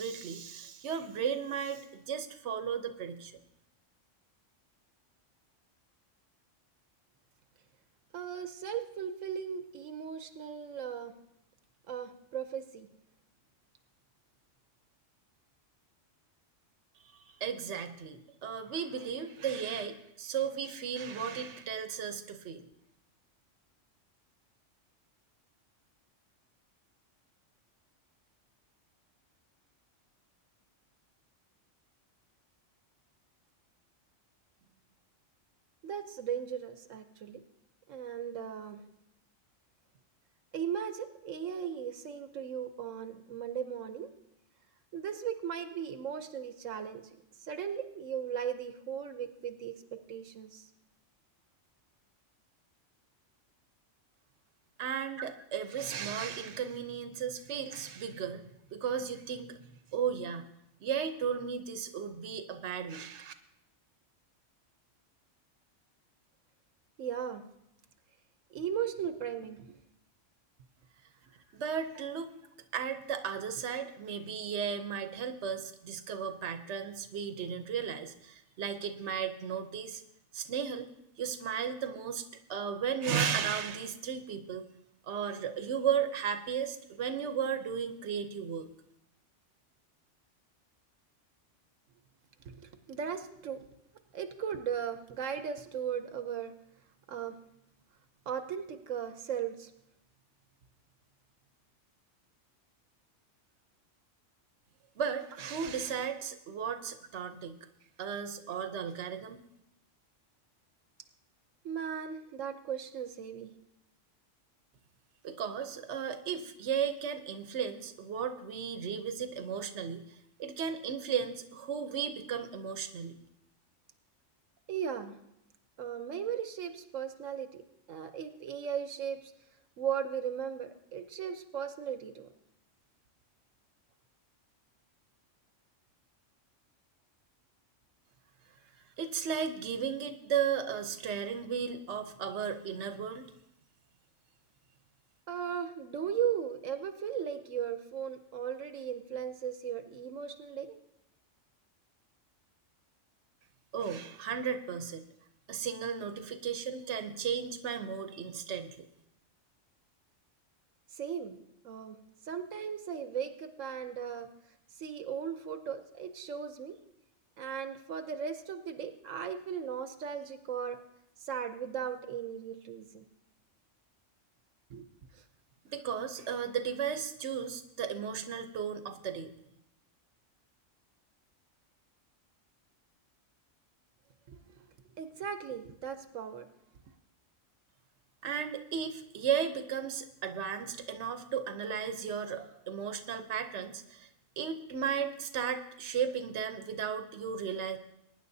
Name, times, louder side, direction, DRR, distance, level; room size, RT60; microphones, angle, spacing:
voice 1, 0.0-3.3 17.1-22.7 54.8-58.4 58.7-59.6 59.9-60.5 60.8-63.3 71.5-72.3 72.7-80.0 80.3-80.9 81.2-84.6 85.1-88.7 105.0-107.6 108.0-109.4 115.2-123.2 139.0-143.3 153.7-155.0 155.5-158.9 175.6-179.3 188.2-194.1 194.4-197.8, right 7 dB, 65° right, 8 dB, 1.1 m, -35 dB
voice 2, 8.1-11.1 11.9-12.9 35.8-37.4 37.9-38.8 40.5-44.1 44.9-47.0 47.4-50.7 55.2-55.3 67.0-67.4 68.5-69.7 92.5-93.7 94.1-96.5 97.1-97.3 98.3-99.7 111.6-113.5 124.7-125.1 125.8-127.6 127.9-129.3 129.8-132.3 145.3-150.8 160.9-161.4 161.6-162.0 162.3-164.3 164.8-166.7 167.4-170.8 171.2-173.1 174.7-174.9 184.3-184.4 185.0-186.4, right 8 dB, 85° right, 9 dB, 1.1 m, -37 dB
22.0 x 10.0 x 2.7 m, 0.81 s
omnidirectional pair, 1.3 m